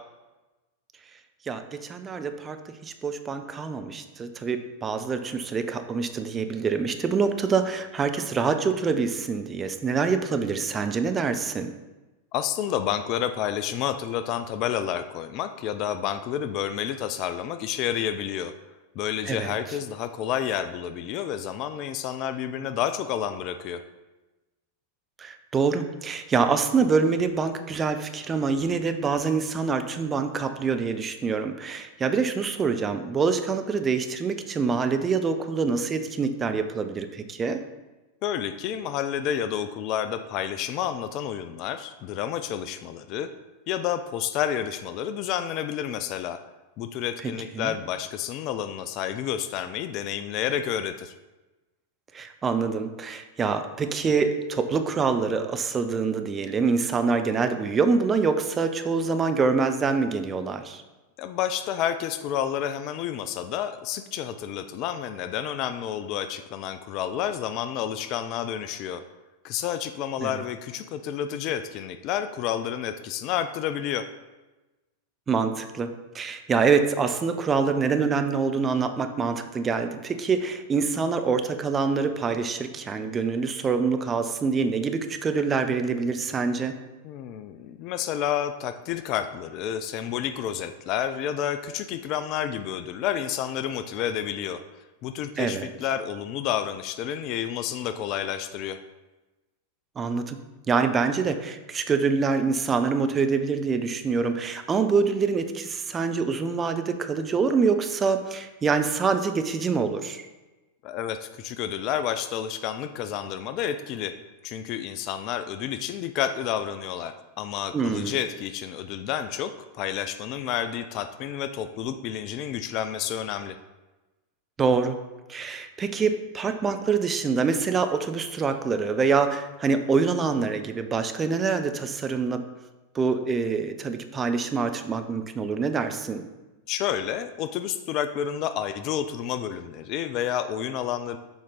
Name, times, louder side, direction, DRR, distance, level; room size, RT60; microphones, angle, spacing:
voice 1, 1.5-11.7 19.3-19.6 25.2-37.6 47.5-47.7 52.1-60.8 70.2-70.4 75.3-86.8 95.4-95.7 100.0-100.4 100.7-110.2 117.7-118.2 124.6-125.0 125.3-132.5 132.9-136.2, right 5 dB, 20° right, 8 dB, 0.6 m, -25 dB
voice 2, 12.3-18.5 19.0-23.8 38.2-43.3 43.7-46.4 46.8-51.1 61.2-69.0 69.4-74.1 87.0-94.6 95.0-98.8 110.8-114.1 114.4-123.6 136.7-141.2, left 10 dB, 40° left, 9 dB, 0.4 m, -30 dB
7.1 x 4.5 x 4.0 m, 1.1 s
figure-of-eight pair, 90°, 0 cm